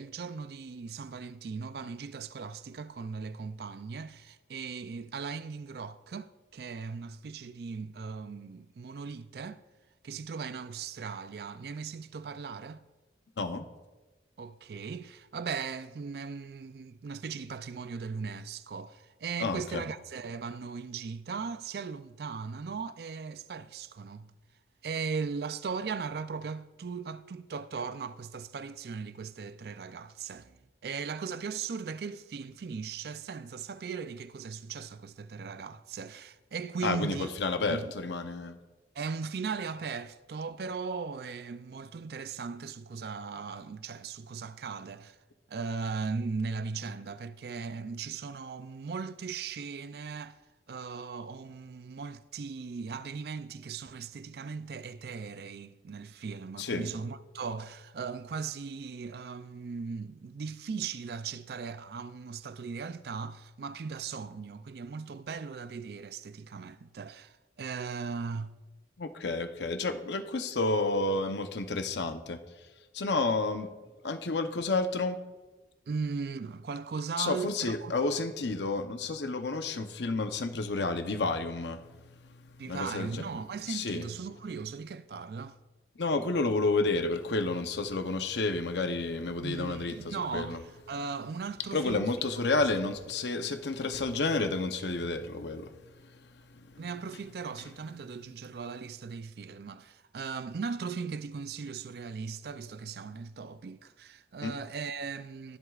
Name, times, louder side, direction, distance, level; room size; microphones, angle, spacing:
voice 1, 0.0-9.6 10.0-12.8 14.4-24.3 24.8-37.3 37.7-37.9 38.9-45.2 45.5-50.4 50.7-68.6 75.9-77.9 82.6-85.6 89.4-92.1 96.8-105.6, right 5 dB, 60° right, 0.4 m, -38 dB
voice 2, 19.4-19.8 36.8-38.6 56.6-56.9 69.0-72.4 72.9-73.7 74.0-75.2 77.2-83.2 83.7-84.1 86.0-90.6 91.7-96.9 104.4-104.5, left 3 dB, 75° left, 0.7 m, -31 dB
20.5 x 7.9 x 2.4 m
head